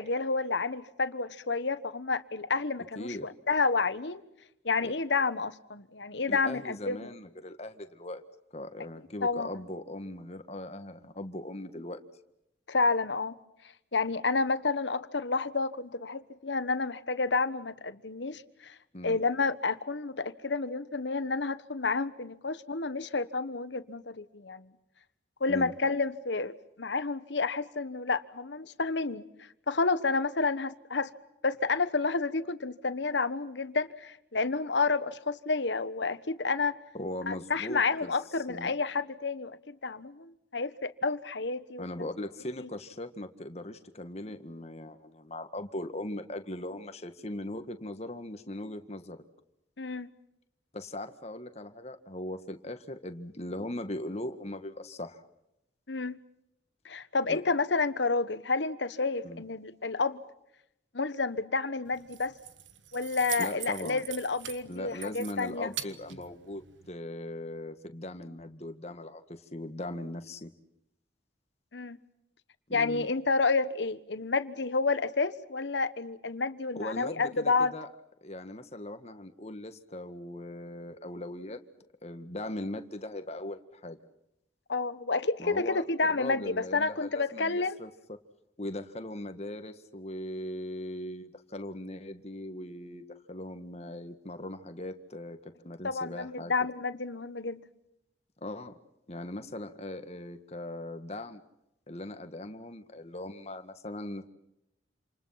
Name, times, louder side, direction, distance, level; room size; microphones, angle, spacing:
voice 1, 0.0-3.1 3.5-4.2 4.6-7.0 9.2-9.5 12.7-13.4 13.9-18.8 19.0-24.7 25.4-29.3 29.7-31.1 31.4-36.8 37.3-41.9 42.6-42.7 49.8-50.1 55.9-56.2 56.8-60.2 60.9-62.3 62.9-65.7 71.7-72.0 72.7-77.7 84.7-87.8 95.8-97.6, left 4 dB, 70° left, 1.3 m, -30 dB
voice 2, 3.0-3.3 4.8-4.9 6.3-8.2 8.5-12.0 18.9-19.2 25.5-25.7 36.9-38.1 38.5-38.7 41.8-49.2 50.7-55.2 57.3-57.4 59.2-59.4 63.4-64.0 64.7-70.5 72.7-73.1 76.7-77.9 78.2-81.6 82.0-84.0 85.4-88.2 88.6-96.5 98.4-98.8 99.1-101.4 101.9-104.2, left 1 dB, 35° left, 1.8 m, -39 dB
Keys jangling, 61.9-66.9, right 11 dB, 80° right, 1.5 m, -42 dB
28.0 x 28.0 x 5.8 m
head